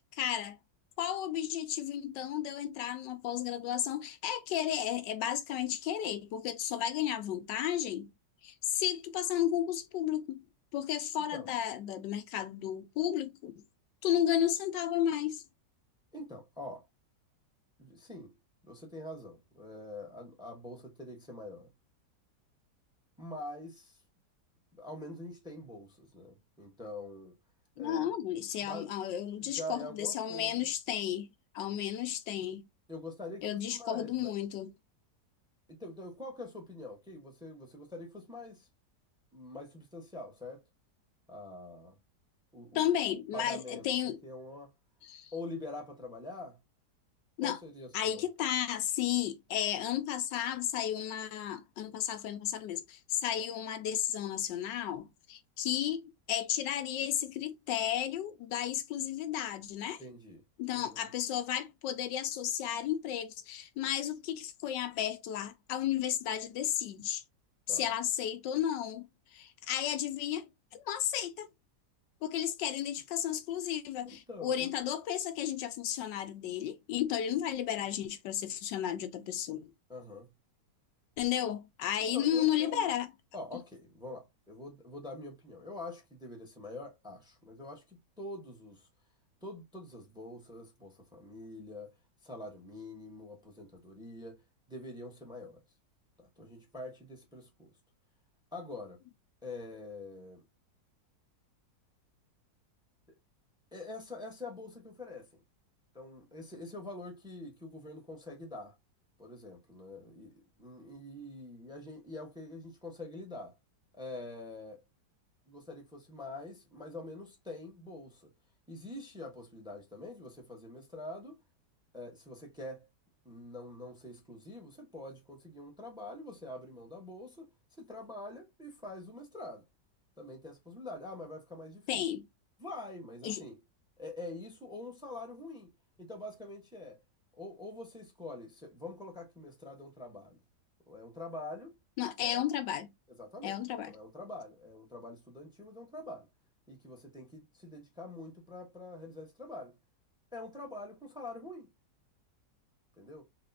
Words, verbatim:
Cara, qual o objetivo então de eu entrar numa pós-graduação? É querer, é, é basicamente querer, porque tu só vai ganhar vantagem se tu passar no concurso público. Porque fora Então, da, da- do mercado do público, tu não ganha um centavo a mais. então, ó, sim, você tem razão. É, a, a bolsa teria que ser maior. Mas, ao menos a gente tem bolsas, né? Então, é, Não, esse é, um- mas ah, eu já é discordo alguma desse ao coisa. menos tem. Ao menos tem. Eu gostaria que Eu fosse discordo mais, mas. muito. Então, então, qual que é a sua opinião? Que você, você gostaria que fosse mais, mais substancial, certo? Ah, o, o Também, mas pagamento. Você tem. tem uma. Ou liberar para trabalhar? Qual Não, seria a aí que sua? tá, assim, é, ano passado saiu uma, ano passado foi ano passado mesmo, saiu uma decisão nacional que é, tiraria esse critério da exclusividade, né? Entendi. Então, a Uhum. pessoa vai poderia associar empregos, mas o que que ficou em aberto lá? A universidade decide se Tá. ela aceita ou não. Aí adivinha? Não aceita, porque eles querem identificação exclusiva. O Então, e- orientador pensa que a gente é funcionário dele, então ele não vai liberar a gente para ser funcionário de outra pessoa. aham. Entendeu? Aí Então, não, eu, não eu. libera. Ó, ok, vamos lá. Eu vou, eu vou dar a minha opinião. Eu acho que deveria ser maior, acho. Mas eu acho que todos os. Todo, todas as bolsas, Bolsa Família, salário mínimo, aposentadoria, deveriam ser maiores. Tá? Então a gente parte desse pressuposto. Agora, é, é- essa, essa é a bolsa que oferecem. Então, esse, esse é o valor que, que o governo consegue dar, por exemplo, né? E, e, e a gente, e é o que a gente consegue lidar. É, gostaria que fosse mais, mas ao menos tem bolsa. Existe a possibilidade também de você fazer mestrado, é, se você quer não, não ser exclusivo, você pode conseguir um trabalho, você abre mão da bolsa, você trabalha e faz o mestrado. Também tem essa possibilidade. Ah, mas vai ficar mais difícil. Tem. Vai, mas assim, é, é isso ou um salário ruim. Então, basicamente é, ou, ou você escolhe, se- vamos colocar que mestrado é um trabalho. Ou é um trabalho, Não, é um certo? trabalho. É um Exatamente. Então trabalho. é um trabalho. É um trabalho estudantil, mas é um trabalho. E que você tem que se dedicar muito para realizar esse trabalho. É um trabalho com salário ruim, entendeu?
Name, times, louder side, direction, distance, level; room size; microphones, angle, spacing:
voice 1, 0.1-0.6 1.0-8.1 8.4-10.4 10.7-13.5 14.0-15.4 27.8-31.3 31.5-32.6 33.4-34.7 42.7-44.2 45.0-45.3 47.4-47.6 47.9-60.0 60.6-67.2 67.7-69.1 69.3-70.5 70.7-71.5 72.2-79.7 81.2-83.1 131.9-132.2 133.2-133.4 142.0-142.9 143.4-143.9, left 11 dB, 80° left, 1.3 m, -33 dB
voice 2, 16.1-16.9 17.8-18.3 18.6-21.7 23.2-24.0 24.7-27.3 27.8-28.1 28.6-28.9 29.4-30.7 32.9-34.3 35.7-38.7 39.3-40.6 41.3-42.0 42.5-42.9 43.3-43.9 44.2-44.7 45.3-46.6 47.4-48.2 60.0-60.4 60.7-61.1 67.7-67.9 74.3-74.7 79.9-80.3 82.1-82.8 83.3-88.9 89.4-92.0 92.2-94.4 94.7-95.6 96.2-97.7 98.5-99.0 99.4-100.4 103.7-105.4 105.9-108.8 109.2-113.5 113.9-114.8 115.5-118.3 118.7-121.4 121.9-122.9 123.2-127.5 127.8-129.6 130.2-132.0 132.6-133.6 134.0-135.7 136.0-137.0 137.3-140.4 140.9-141.8 142.2-142.4 143.2-143.6 143.9-146.3 146.7-149.7 150.3-151.7 153.0-153.2, left 2 dB, 5° right, 1.0 m, -45 dB
4.1 x 3.3 x 2.6 m
omnidirectional pair, 1.9 m